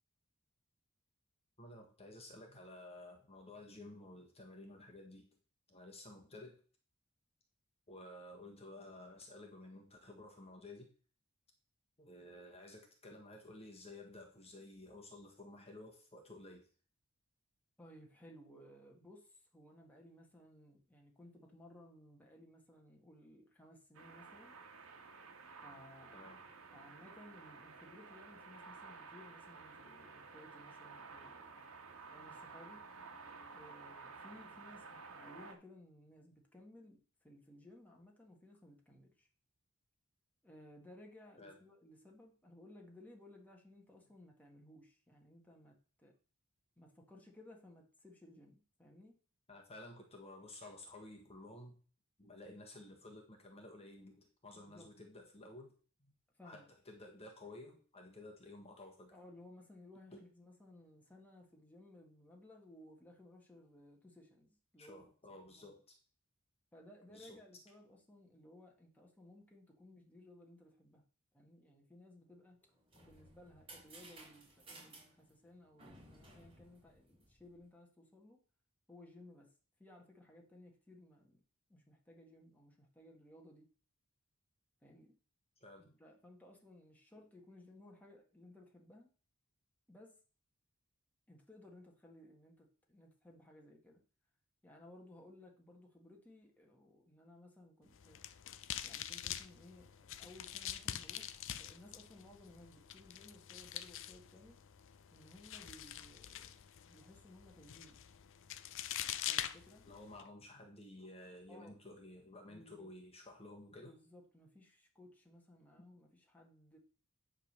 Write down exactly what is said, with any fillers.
محمد، أنا كنت عايز أسألك على موضوع الجيم والتمارين والحاجات دي. أنا لسه مبتدئ، وقلت بقى أسألك بما إن أنت خبرة في المواضيع دي. آه، عايزك تتكلم معايا تقول لي إزاي أبدأ وإزاي أوصل لفورمة حلوة في وقت قليل. طيب حلو. آه، بص، هو انا بقالي مثلا يعني كنت بتمرن بقالي مثلا نقول خمس سنين مثلا. ف تمام. فعامة من خبرتي يعني في ناس مثلا كتير مثلا زي اخواتي مثلا او او ناس صحابي. آه، في في ناس عينة كده إن الناس بتكمل في ال- في الجيم عامة، وفي ناس ما بتكملش. آه، ده راجع فعلا. لسبب, لسبب انا بقول لك ده ليه. بقول لك ده عشان انت اصلا ما تعملهوش، يعني انت ما ت- ما تفكرش كده فما تسيبش الجيم، فاهمني؟ أنا فعلا كنت ببص على أصحابي كلهم، بلاقي الناس اللي فضلت مكملة قليل جدا. معظم الناس بالظبط. بتبدأ في الأول، وحتى فاهمك. بتبدأ بداية قوية بعد كده تلاقيهم قطعوا فجأة. اه، اللي هو مثلا يروح يحجز مثلا سنة في الجيم بمبلغ، وفي الآخر ما يروحش غير تو سيشنز اللي هو شو اه اه. بالظبط. فده ده راجع بالظبط. لسبب أصلا، اللي هو أنت أصلا ممكن تكون مش دي الرياضة اللي أنت بتحبها، يعني يعني في ناس بتبقى بالنسبة لها الرياضة والخ- والخسسان أو ال- أيا كان أنت الشيب اللي أنت عايز توصل له هو الجيم بس. في على فكرة حاجات تانية كتير ما مش محتاجة جيم أو مش محتاجة الرياضة دي، فاهمني؟ فعلا. فأنت فأنت أصلا مش شرط يكون الجيم هو الحاجة اللي أنت بتحبها، بس انت تقدر ان انت تخلي ان انت ان انت تحب حاجه زي كده. يعني انا برضو هقول لك برضو خبرتي، آه، ان انا مثلا كنت يعني كنت مثلا ايه اول سنه مثلا بروح. الناس اصلا معظم الناس بتسيب الجيم بسبب برضه سبب تاني، ان هم بي بيحسوا ان هم تايهين، فاهم الفكره؟ اللي هو معهمش حد ي- اه، يمنتور، يبقى منتور بالظبط. ويشرح لهم وكده. بالظبط، مفيش كوتش مثلا معاهم، مفيش حد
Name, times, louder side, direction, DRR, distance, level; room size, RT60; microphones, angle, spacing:
voice 1, 1.6-5.3 5.7-6.6 7.9-10.9 12.0-16.7 26.1-26.4 41.4-41.6 49.5-51.8 52.2-55.7 56.0-56.1 56.4-59.1 60.1-60.2 64.8-66.0 67.1-67.4 85.6-85.9 109.9-113.9, left 1 dB, 30° left, 2 dB, 1.5 m, -53 dB
voice 2, 17.8-24.6 25.6-26.3 26.7-31.7 32.1-32.8 33.5-39.3 40.4-46.2 46.8-49.2 54.6-54.9 56.4-56.7 59.1-65.0 65.5-65.8 66.7-71.0 71.3-72.6 73.0-78.4 78.9-79.5 79.8-81.4 81.7-83.7 84.8-85.1 85.8-89.1 89.9-90.2 91.3-94.0 94.6-98.2 98.8-104.6 105.1-106.6 106.9-108.0 109.3-109.9 111.5-111.8 112.5-112.9 113.7-116.8, left 1 dB, 5° left, 0 dB, 1.6 m, -59 dB
sound 1, 23.9-35.5, right 4 dB, 70° right, 1.5 m, -53 dB
sound 2, 72.6-77.6, right 2 dB, 25° right, 4.0 m, -58 dB
sound 3, 97.9-110.2, left 11 dB, 60° left, 0.5 m, -45 dB
10.5 x 3.9 x 6.6 m, 0.40 s
head